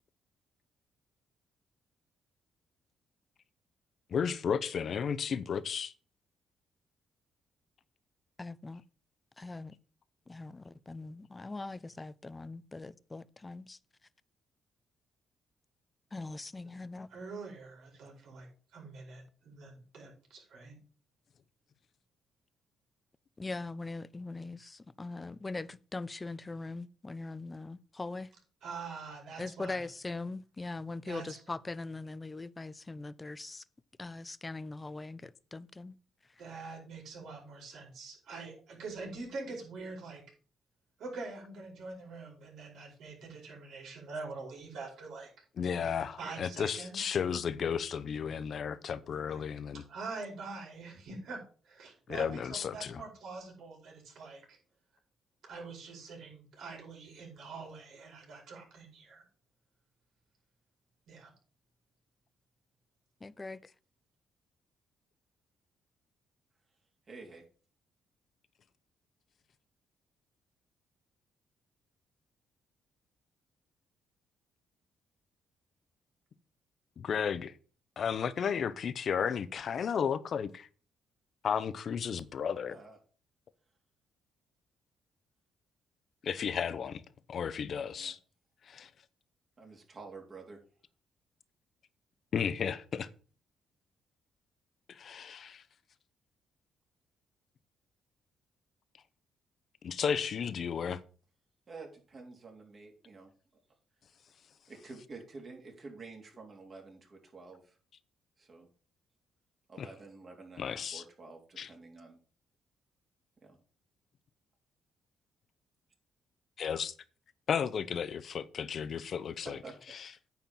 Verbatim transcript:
Where's Brooks been? I haven't seen Brooks. I have not. I haven't. I haven't really been. Well, I guess I have been on, but it's select times. Kind of listening here now. Earlier, I thought for like a minute, and then dipped, right? Yeah, when he when he's uh when it dumps you into a room when you're in the hallway. Ah, that's what I assume. Yeah, when people just pop in and then they leave, I assume that they're uh, scanning the hallway and gets dumped in. That makes a lot more sense. I because I do think it's weird. Like, okay, I'm gonna join the room, and then I've made the determination that I want to leave after like yeah, it just seconds. Shows the ghost of you in there temporarily, and then hi, bye. You know. Yeah, I've noticed that too. That's more plausible that it's like I was just sitting idly in the hallway and I got dropped in here. Yeah. Hey, Greg. Hey, hey. Greg, I'm looking at your P T R and you kind of look like Tom Cruise's brother. Uh, if he had one, or if he does. Yeah. I'm his taller brother. Yeah. What size shoes do you wear? Uh, it depends on the mate, you know. It could it could it could range from an eleven to a twelve. So eleven, eleven and a half, or twelve, depending on, yeah. Yes. I was looking at your foot picture, and your foot looks like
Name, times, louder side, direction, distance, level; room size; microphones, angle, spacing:
voice 1, 4.1-5.9 45.6-49.8 52.1-53.0 77.0-77.5 78.0-80.7 81.4-82.8 86.2-87.0 87.3-88.2 88.6-88.9 92.3-93.1 94.9-95.6 99.8-101.0 109.8-109.9 110.6-111.0 111.6-111.7 116.6-116.9 117.5-119.6 119.9-120.1, left 7 dB, 55° left, 0.8 m, -33 dB
voice 2, 8.4-8.8 9.4-9.8 10.3-13.8 16.1-17.1 23.4-28.3 29.4-33.6 34.0-36.0 63.2-63.7, left 3 dB, 20° left, 0.5 m, -41 dB
voice 3, 17.1-18.5 18.7-20.8 28.6-29.8 31.1-31.4 36.4-40.2 41.0-45.3 46.2-47.1 49.3-49.4 49.9-54.6 55.4-59.2 61.1-61.3, right 4 dB, 70° right, 4.7 m, -44 dB
voice 4, 67.1-67.4 82.7-83.0 87.9-88.1 89.6-90.6 101.7-103.3 104.7-107.8 108.4-108.7 109.7-112.2 113.4-113.6 119.4-120.0, right 3 dB, 40° right, 3.3 m, -49 dB
9.3 x 4.4 x 7.5 m
cardioid pair, 90°, 0 cm